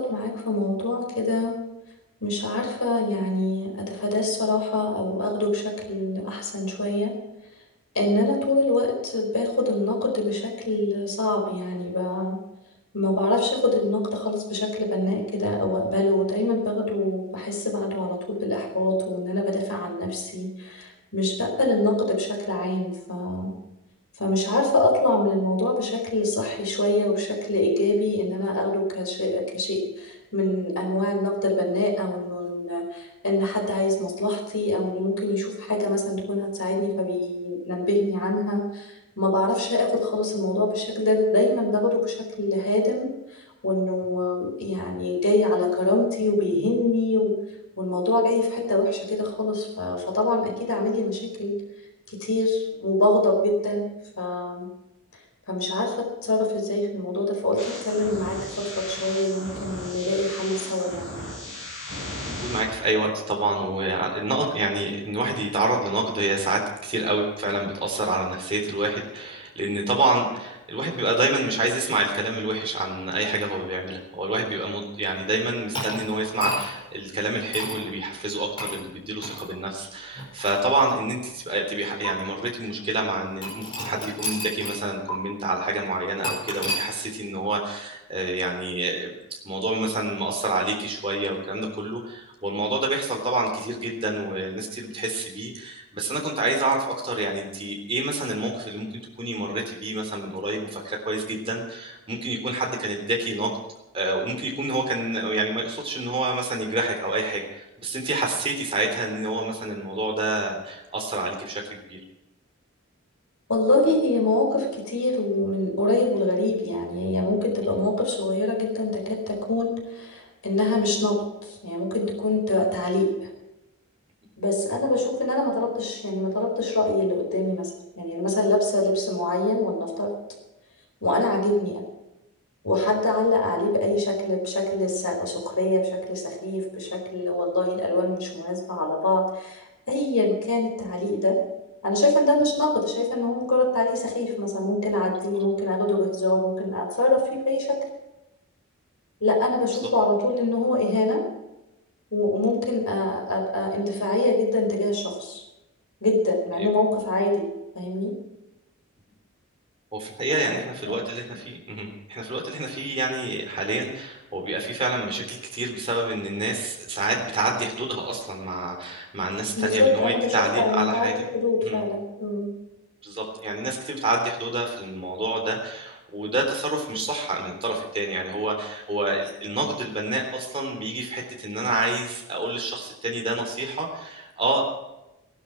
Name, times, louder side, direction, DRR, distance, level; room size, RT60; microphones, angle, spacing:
voice 1, 0.0-1.6 2.2-7.1 7.9-12.4 12.9-23.5 24.2-47.3 47.8-51.5 52.1-53.9 54.2-54.7 55.5-61.2 113.5-123.3 124.4-130.1 131.0-131.8 132.6-141.4 141.8-147.8 149.2-151.2 152.1-155.4 156.0-157.5 157.7-158.1 160.3-160.6 160.9-161.0 169.6-172.5, left 2 dB, 85° left, 3 dB, 4.5 m, -24 dB
sound 1, 57.6-62.6, left 1 dB, 60° left, 6.3 m, -36 dB
voice 2, 62.3-98.9 99.2-103.5 103.9-112.0 117.7-117.8 149.8-149.9 156.6-156.7 159.9-171.1 171.6-171.8 173.0-184.6, right 2 dB, 25° right, 1 dB, 3.5 m, -27 dB
sound 2, 75.7-76.9 77.5-77.8 78.6-78.8 79.2-79.4 80.1-81.3 82.0-82.1 83.4-84.8 85.1-85.2 86.2-86.8, equal, 25° left, 5.2 m, -31 dB
16.5 x 11.5 x 6.0 m, 0.93 s
head